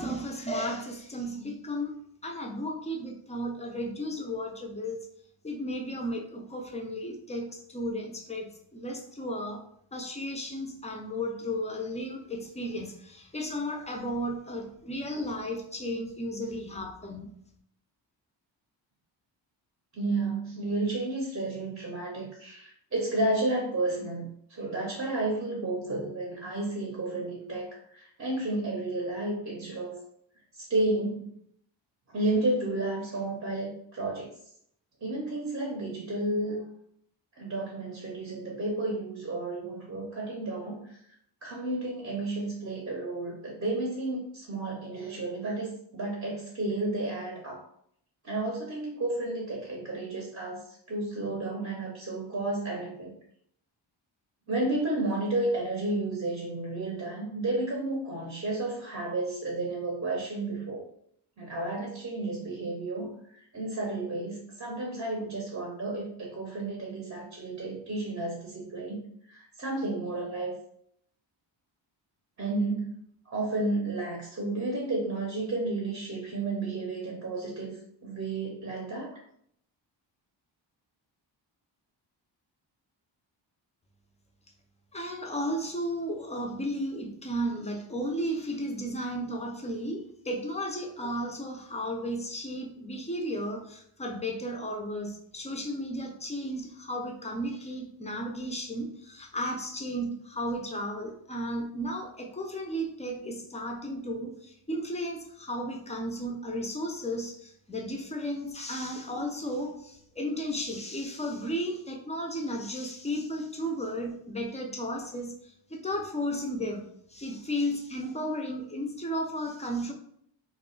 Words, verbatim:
of the smart systems become an advocate without a reduced water bills, it may be a make- eco-friendly tech student spreads less through a persuasions and more through a lived experience. It's not about a real life change usually happen. Yeah, real change is rarely dramatic. It's gradual and personal. So that's why I feel hopeful when I see eco-friendly tech entering everyday life instead of staying limited to labs or pilot projects. Even things like digital documents reducing the paper use or remote work cutting down commuting emissions play a role. They may seem small individually, but, is, but at scale they add up. And I also think eco-friendly tech encourages us to slow down and observe cause and effect. When people monitor energy usage in real time, they become more conscious of habits they never questioned before. And awareness changes behavior in subtle ways. Sometimes I just wonder if eco friendly tech is actually te- teaching us discipline, something modern life and often lacks. So, do you think technology can really shape human behavior in a positive way like that? And also uh, believe it can, but only if it is designed thoughtfully. Technology also always shape behavior for better or worse. Social media changed how we communicate, navigation, apps changed how we travel, and now eco-friendly tech is starting to influence how we consume our resources, the difference, and also intention. If a green technology nudges people toward better choices without forcing them, it feels empowering instead of a control.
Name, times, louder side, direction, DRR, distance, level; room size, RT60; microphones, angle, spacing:
voice 1, 0.0-1.9 2.2-5.1 5.4-9.6 9.9-17.3 84.9-119.9, equal, 15° left, 1 dB, 0.4 m, -34 dB
voice 2, 19.9-30.0 30.5-31.3 32.1-34.3 35.0-36.7 37.4-41.0 41.4-47.6 48.2-53.1 54.5-60.8 61.4-70.6 72.4-73.0 73.3-79.2, right 2 dB, 30° right, -2 dB, 0.7 m, -32 dB
2.2 x 2.1 x 3.7 m, 0.67 s
wide cardioid pair, 110°, 46 cm